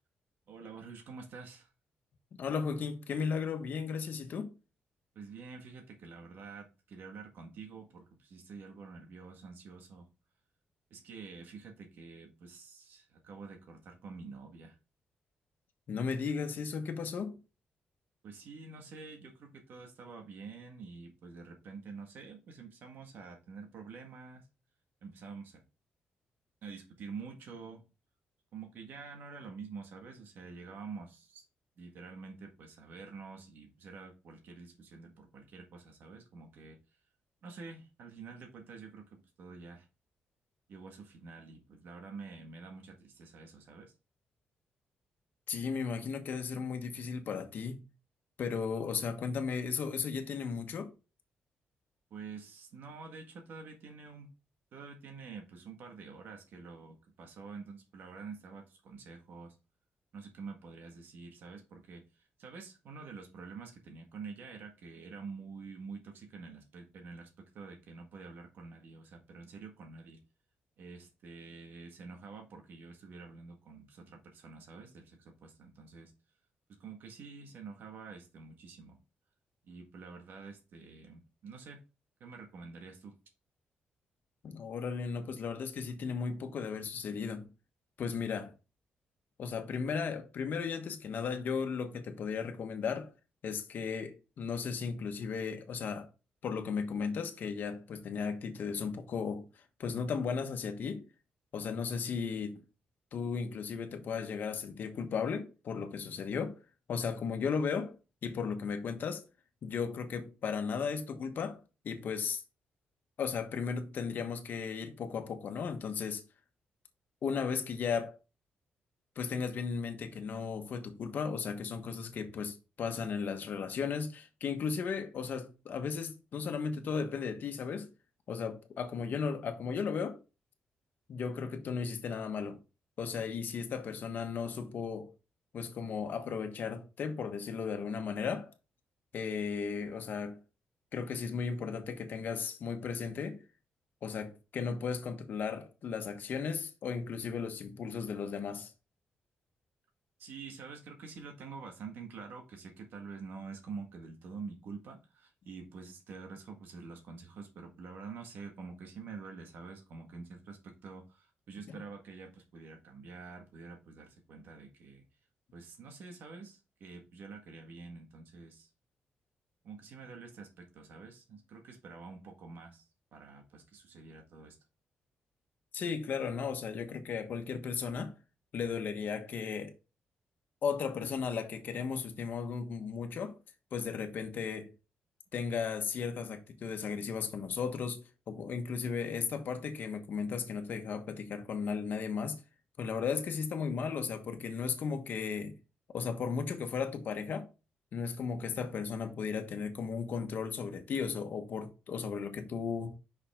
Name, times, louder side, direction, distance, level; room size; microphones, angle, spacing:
voice 1, 0.5-1.7 5.2-10.1 10.9-14.8 18.2-24.5 25.0-25.6 26.6-27.8 28.5-31.4 31.8-36.8 37.4-39.9 40.7-43.9 52.1-54.3 54.7-59.6 60.1-70.2 70.8-76.1 76.8-79.0 79.7-81.8 82.2-83.1 150.2-165.0 165.5-168.7 169.6-172.9 173.1-174.6, right 4 dB, 70° right, 1.8 m, -47 dB
voice 2, 2.4-4.5 15.9-17.4 45.5-47.9 48.4-50.9 84.4-87.5 88.0-88.5 89.4-93.1 93.4-96.1 96.4-99.5 99.8-101.0 101.5-102.6 103.1-106.6 106.9-108.0 108.2-109.2 109.6-111.6 111.8-112.4 113.2-116.2 117.2-118.2 119.1-127.9 128.3-130.2 131.1-132.6 133.0-135.1 135.5-138.5 139.1-140.4 140.9-143.4 144.0-148.7 161.7-161.8 175.7-178.1 178.5-179.8 180.6-183.4 183.7-184.7 185.3-192.4 192.8-195.6 195.9-197.5 197.9-203.0, left 6 dB, 60° left, 1.3 m, -35 dB
5.8 x 5.6 x 3.7 m
cardioid pair, 120°, 4 cm